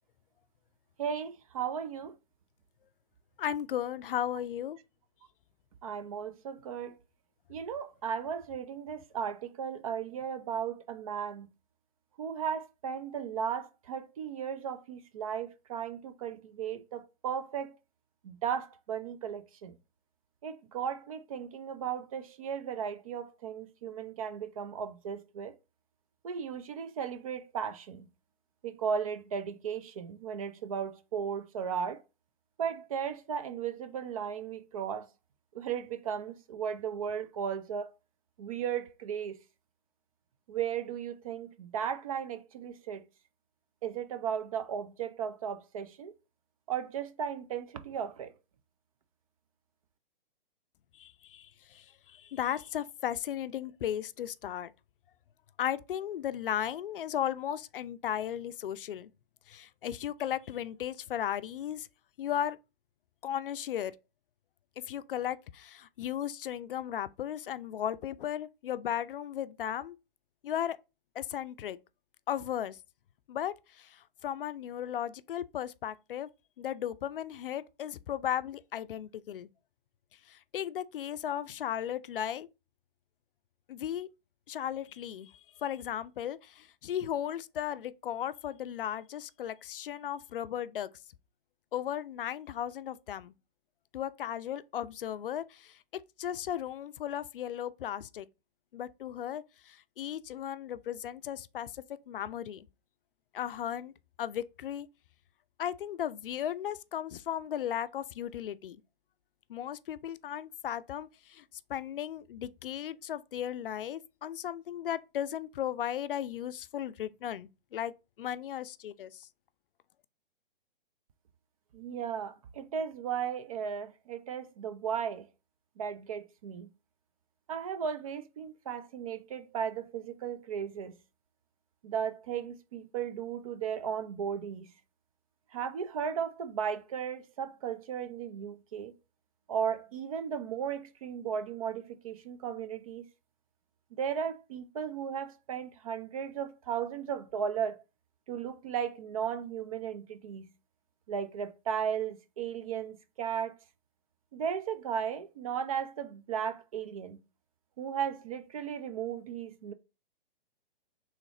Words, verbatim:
Hey, how are you? I'm good. How are you? I'm also good. You know, I was reading this article earlier about a man who has spent the last thirty years of his life trying to cultivate the perfect dust bunny collection. It got me thinking about the sheer variety of things human can become obsessed with. We usually celebrate passion. We call it dedication when it's about sports or art. But there's the invisible line we cross where it becomes what the world calls a weird craze. Where do you think that line actually sits? Is it about the object of the obsession or just the intensity of it? That's a fascinating place to start. I think the line is almost entirely social. If you collect vintage Ferraris, you are connoisseur. If you collect used chewing gum wrappers and wallpaper your bedroom with them, you are eccentric or worse. But from a neurological perspective, the dopamine hit is probably identical. Take the case of Charlotte Lee. We Charlotte Lee, for example, she holds the record for the largest collection of rubber ducks, over nine thousand of them. To a casual observer, it's just a room full of yellow plastic, but to her, each one represents a specific memory, a hunt, a victory. I think the weirdness comes from the lack of utility. Most people can't fathom spending decades of their life on something that doesn't provide a useful return, like money or status. Yeah, it is why uh, it is the why that gets me. I have always been fascinated by the physical crazes, the things people do to their own bodies. Have you heard of the biker subculture in the U K or even the more extreme body modification communities? There are people who have spent hundreds of thousands of dollars to look like non human entities, like reptiles, aliens, cats. There's a guy known as the Black Alien who has literally removed his nose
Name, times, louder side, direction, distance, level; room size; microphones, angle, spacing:
voice 1, 1.0-2.1 5.8-7.0 7.5-11.5 12.2-17.7 18.2-19.8 20.4-25.5 26.2-28.1 28.6-32.0 32.6-35.1 35.5-37.9 38.4-39.4 40.5-43.0 43.8-46.1 46.7-48.3 121.7-125.3 125.8-126.7 127.5-130.9 131.8-134.7 135.5-138.9 139.5-143.1 144.0-147.8 148.3-150.5 151.1-153.6 154.3-157.2 157.8-159.7, right 8 dB, 40° right, 0.4 m, -35 dB
voice 2, 3.4-4.8 50.9-54.7 55.6-59.1 59.5-61.9 62.2-62.6 63.2-63.9 64.9-70.0 70.4-70.8 71.2-71.8 72.3-72.8 73.3-76.3 76.6-79.5 80.3-82.5 83.7-84.1 84.5-85.3 85.6-90.9 91.7-93.3 93.9-95.8 96.2-98.3 98.7-102.7 103.3-103.9 104.2-104.9 105.6-108.8 109.5-111.4 111.7-117.9 118.2-119.3, left 10 dB, 65° left, 0.4 m, -36 dB
3.6 x 3.1 x 3.2 m
hypercardioid pair, 140°, 29 cm